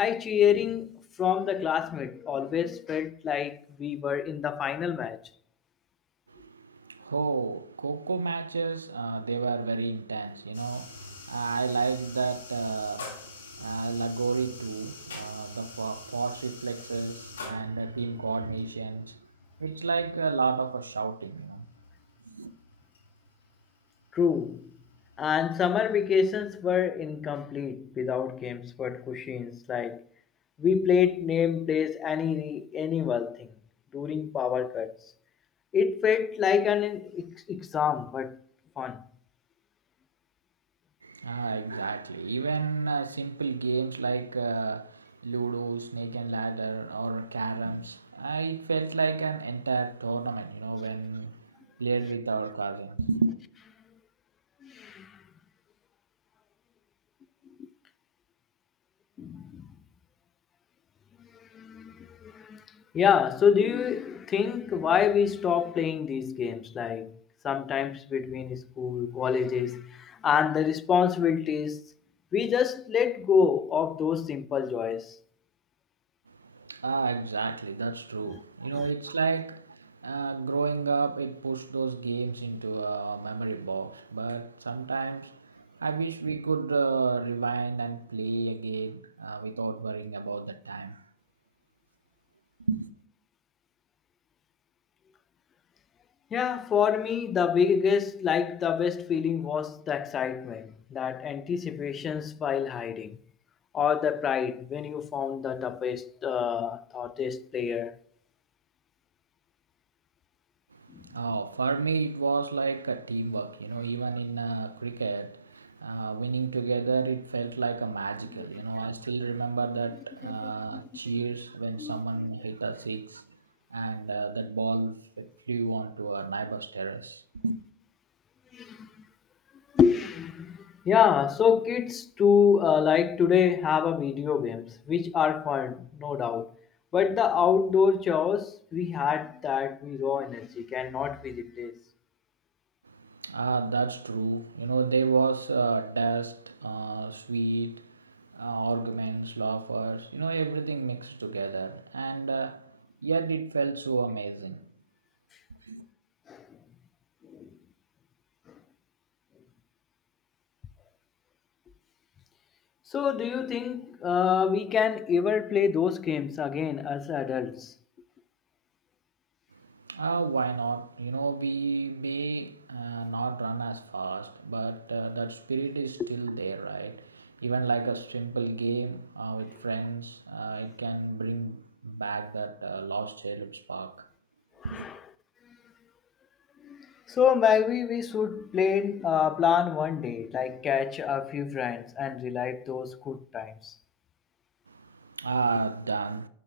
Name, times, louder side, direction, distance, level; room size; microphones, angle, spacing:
voice 1, 0.0-5.2 24.1-24.7 25.2-30.0 30.6-33.5 33.9-34.9 35.7-38.4 38.8-39.0 54.6-55.1 59.2-59.7 61.5-62.6 62.9-67.2 67.4-71.8 72.3-75.2 78.7-78.8 96.3-103.2 103.7-108.0 110.9-111.0 118.3-118.5 120.4-120.8 121.8-122.0 128.5-128.9 129.7-136.5 136.9-141.7 156.3-156.4 157.3-157.5 162.9-167.7 184.6-185.0 186.6-186.8 187.1-193.7, left 7 dB, 25° left, 0.4 m, -27 dB
voice 2, 6.3-19.2 19.6-21.7 22.3-22.5 41.0-51.5 51.8-53.4 76.3-91.0 92.6-92.9 110.8-123.2 123.7-127.6 142.9-152.7 153.0-154.6 155.7-155.8 169.8-184.1 184.6-184.9 194.7-196.3, right 4 dB, 75° right, 0.4 m, -31 dB
sound 1, 10.5-26.5, left 3 dB, 65° left, 2.1 m, -47 dB
11.0 x 7.5 x 2.4 m
figure-of-eight pair, 90°, 0 cm